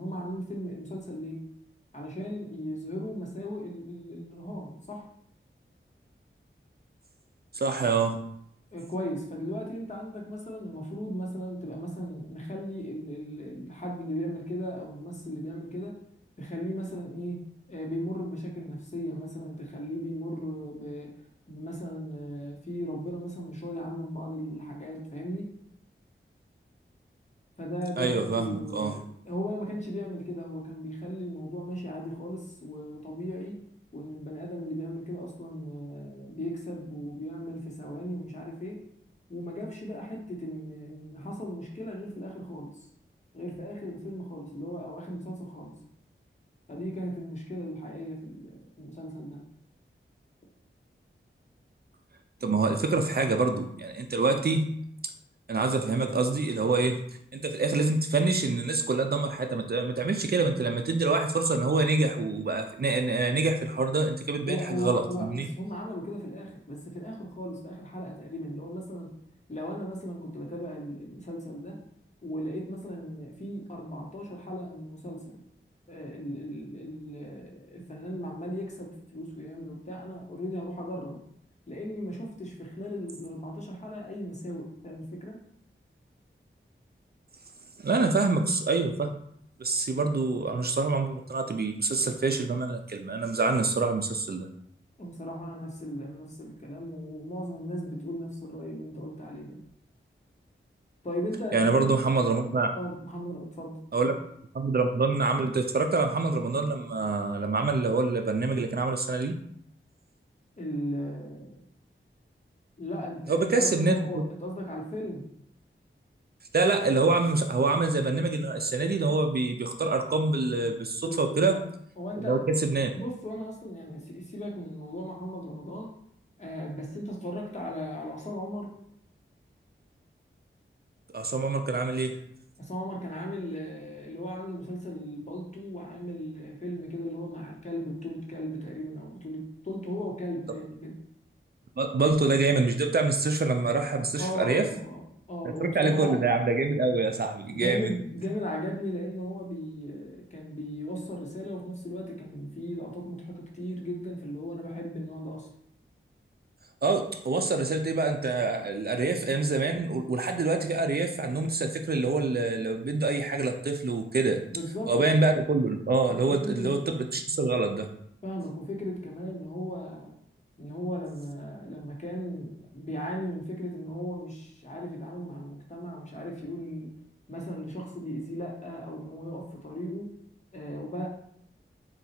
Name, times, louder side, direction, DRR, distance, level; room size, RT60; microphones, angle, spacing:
voice 1, 0.0-1.4 1.9-5.0 8.7-16.0 16.4-17.4 17.7-21.1 21.5-25.5 27.6-33.6 33.9-38.8 39.3-42.7 43.3-45.7 46.7-49.4 64.4-69.1 69.5-71.8 72.2-75.4 75.9-81.2 81.7-85.4 95.0-99.6 101.0-101.9 102.7-103.7 104.0-104.1 110.6-111.6 112.8-115.3 121.0-121.6 122.0-122.4 122.9-125.9 126.4-128.7 132.6-141.0 144.2-146.2 147.5-155.5 164.5-165.1 166.1-166.7 168.2-170.2 170.6-176.9 177.3-180.1 180.5-181.1, equal, 35° left, -2 dB, 1.0 m, -37 dB
voice 2, 7.5-8.3 28.0-28.9 52.4-54.6 55.5-57.0 57.3-65.5 87.8-89.2 89.6-94.5 101.5-102.7 103.9-104.2 104.5-109.3 113.3-114.2 116.5-121.6 122.2-122.9 131.1-132.2 141.8-144.7 145.6-148.0 156.8-164.4 164.9-167.9, right 3 dB, 50° right, 5 dB, 0.4 m, -26 dB
3.9 x 2.3 x 4.3 m, 0.68 s
wide cardioid pair, 75°, 21 cm